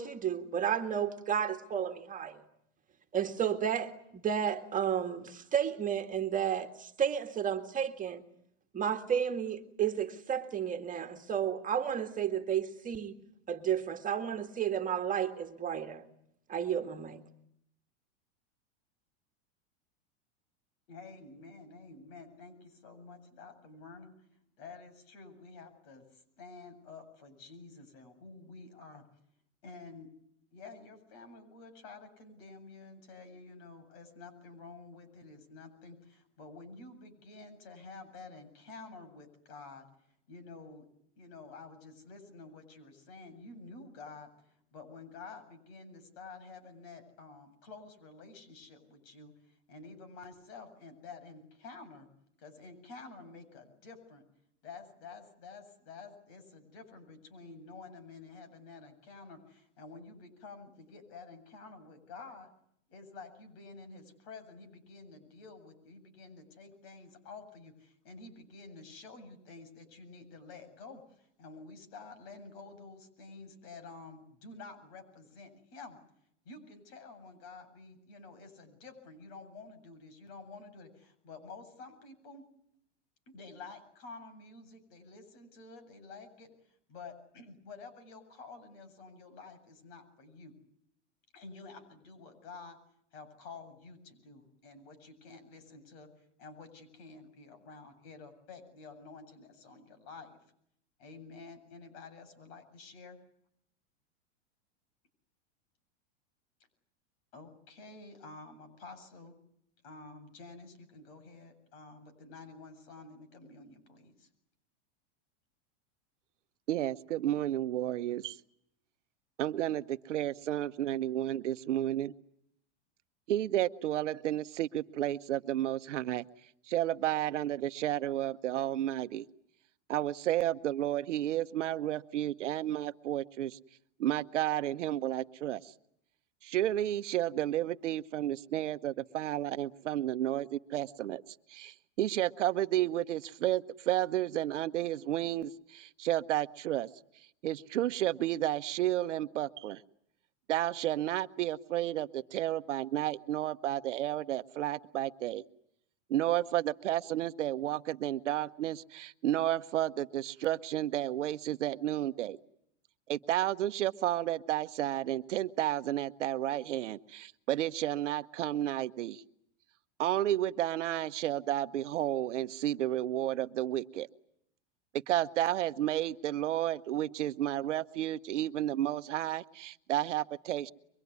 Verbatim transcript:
to do, but I know God is calling me higher. And so that that um, statement and that stance that I'm taking, my family is accepting it now. And so I want to say that they see a difference. I want to see that my light is brighter. I yield my mic. Amen, amen. Thank you so much, Doctor Myrna. That is true. We have to stand up for Jesus and who we are. And yeah, your family would try to condemn you and tell you, you know, there's nothing wrong with it. It's nothing. But when you begin to have that encounter with God, you know, you know, I was just listening to what you were saying. You knew God, but when God began to start having that um, close relationship with you, and even myself, and that encounter, because encounter make a difference. That's that's that's that's it's a difference between knowing Him and having that encounter. And when you become to get that encounter with God, it's like you being in His presence. He begin to deal with you. He begin to take things off of you, and He begin to show you things that you need to let go. And when we start letting go those things that um do not represent Him, you can tell when God be, you know, it's a different. You don't want to do this. You don't want to do it. But most some people, they like carnal music. They listen to it. They like it. But whatever your calling is on your life is not for you. And you have to do what God have called you to do, and what you can't listen to and what you can be around. It'll affect the anointing that's on your life. Amen. Anybody else would like to share? Okay, um, Apostle um, Janice, you can go ahead um, with the ninety-one Psalm and the communion, please. Yes, good morning, warriors. I'm going to declare Psalms ninety-one this morning. He that dwelleth in the secret place of the Most High shall abide under the shadow of the Almighty. I will say of the Lord, He is my refuge and my fortress, my God, in Him will I trust. Surely He shall deliver thee from the snares of the fowler and from the noisy pestilence. He shall cover thee with His feathers, and under His wings shall thy trust. His truth shall be thy shield and buckler. Thou shalt not be afraid of the terror by night, nor by the arrow that flieth by day, nor for the pestilence that walketh in darkness, nor for the destruction that wasteth at noonday. A thousand shall fall at thy side, and ten thousand at thy right hand, but it shall not come nigh thee. Only with thine eyes shalt thou behold and see the reward of the wicked. Because thou hast made the Lord, which is my refuge, even the Most High, thy habitation.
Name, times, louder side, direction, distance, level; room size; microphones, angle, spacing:
voice 1, 0.0-2.4 3.1-8.2 8.7-13.1 13.5-16.0 16.5-17.2, right 8 dB, 20° right, 2.0 m, -32 dB
voice 2, 20.9-24.1 24.6-26.0 26.4-29.0 29.6-30.1 30.5-39.9 40.3-40.9 41.2-44.3 44.7-52.1 52.4-54.2 54.6-62.5 62.9-76.0 76.4-82.5 83.3-86.5 86.9-90.5 91.3-92.8 93.1-96.1 96.4-100.4 101.0-103.2 107.3-109.3 109.8-114.3, left 4 dB, 60° left, 7.8 m, -50 dB
voice 3, 116.7-118.4 119.4-122.1 123.3-126.2 126.7-129.2 129.9-133.6 134.0-135.6 136.4-141.2 141.5-146.9 147.4-149.8 150.5-155.4 156.1-162.4 163.1-169.2 170.0-174.1 175.1-180.7, right 13 dB, 85° right, 1.0 m, -31 dB
24.5 x 23.5 x 9.6 m
hypercardioid pair, 125°, 35 cm